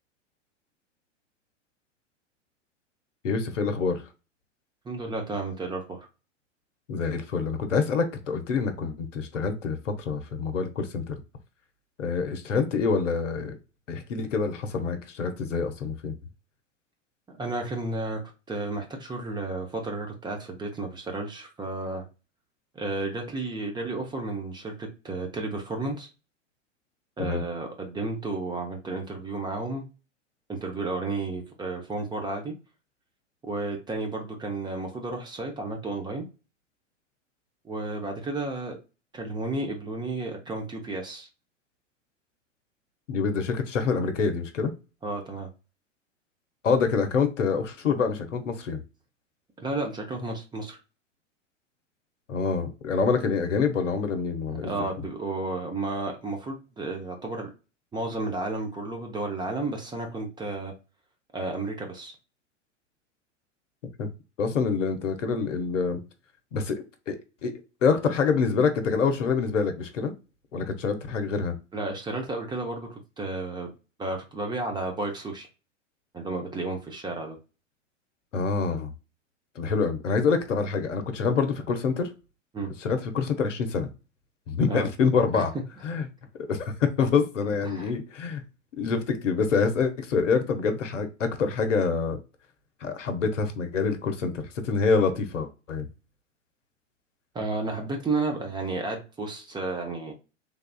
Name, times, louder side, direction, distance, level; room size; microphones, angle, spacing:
voice 1, 3.2-4.0 6.9-11.2 12.0-13.6 13.9-16.1 27.2-27.4 43.1-44.7 46.6-48.8 52.3-54.7 64.0-64.1 64.4-66.0 66.5-67.2 67.4-67.5 67.8-70.1 70.5-71.5 78.3-78.9 79.6-82.1 82.8-83.9 84.5-85.5 85.8-86.0 86.5-88.4 88.8-92.2 92.8-95.9, left 5 dB, 75° left, 0.7 m, -26 dB
voice 2, 4.8-6.0 17.3-18.2 18.5-22.0 22.7-26.1 27.2-29.8 30.5-32.5 33.5-36.3 37.6-38.8 39.1-41.3 45.0-45.5 49.6-50.8 54.5-57.5 57.9-60.7 61.3-62.1 71.7-73.7 74.0-75.5 76.1-77.4 82.5-82.7 84.7-84.9 85.3-85.4 87.6-87.9 97.3-100.1, right 2 dB, 10° right, 0.6 m, -32 dB
3.3 x 2.3 x 2.2 m
figure-of-eight pair, 90°, 37 cm